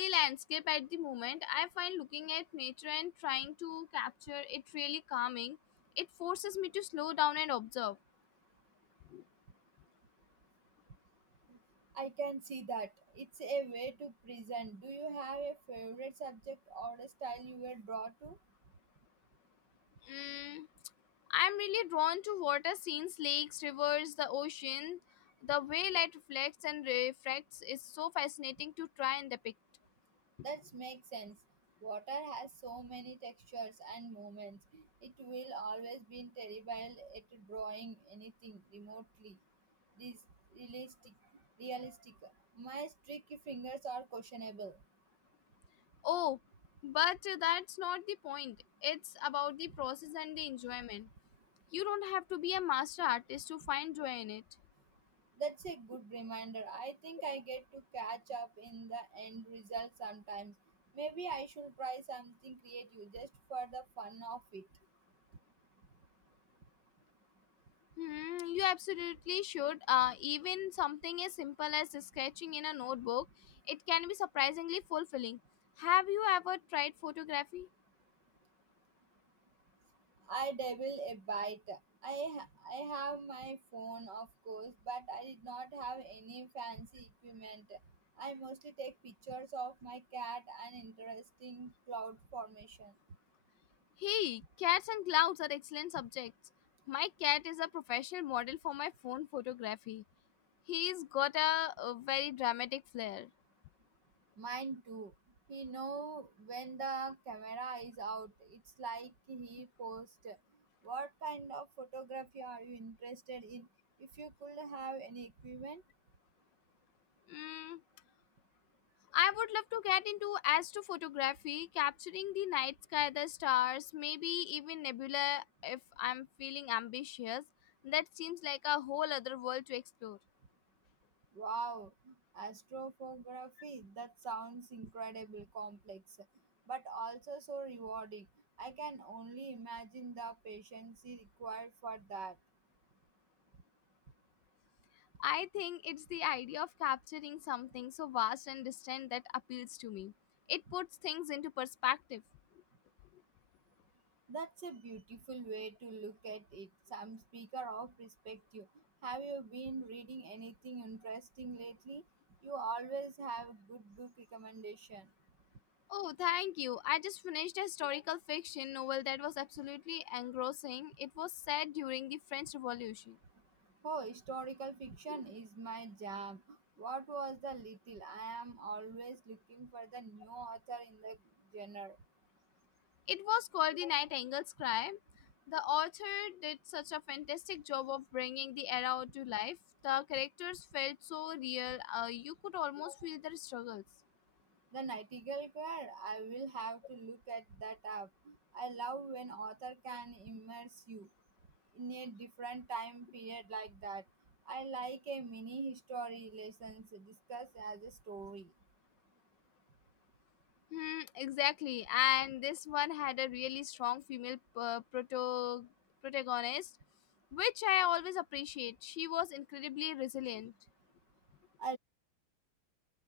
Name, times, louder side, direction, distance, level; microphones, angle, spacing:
voice 1, 0.0-5.6 6.0-8.0 9.1-9.2 20.0-20.7 21.3-25.0 25.4-29.5 46.0-46.4 46.8-48.6 48.8-51.1 51.7-54.4 68.0-73.3 73.7-75.4 75.8-77.7 94.0-96.3 96.9-100.0 100.7-103.3 117.3-117.8 119.1-127.4 127.8-130.2 145.2-149.2 149.5-150.1 150.5-152.2 165.9-173.2 175.1-175.2 183.1-185.0 185.5-189.6 189.8-193.8 210.7-215.7 216.0-216.7 217.3-220.5, left 13 dB, 75° left, 1.2 m, -35 dB
voice 2, 11.9-18.4 30.4-31.4 31.8-39.4 40.0-40.2 40.5-41.1 41.6-42.3 42.6-44.8 55.4-60.5 60.9-64.7 80.3-87.8 88.2-92.9 104.4-105.1 105.5-110.4 110.8-113.7 114.0-115.8 131.4-136.0 136.7-138.3 138.6-142.3 154.3-158.7 159.0-162.0 162.4-165.1 173.8-176.4 176.8-181.2 181.5-182.0 194.7-201.1 201.8-204.0 204.5-208.5 221.6-221.8, right 4 dB, 55° right, 4.7 m, -43 dB
omnidirectional pair, 2.3 m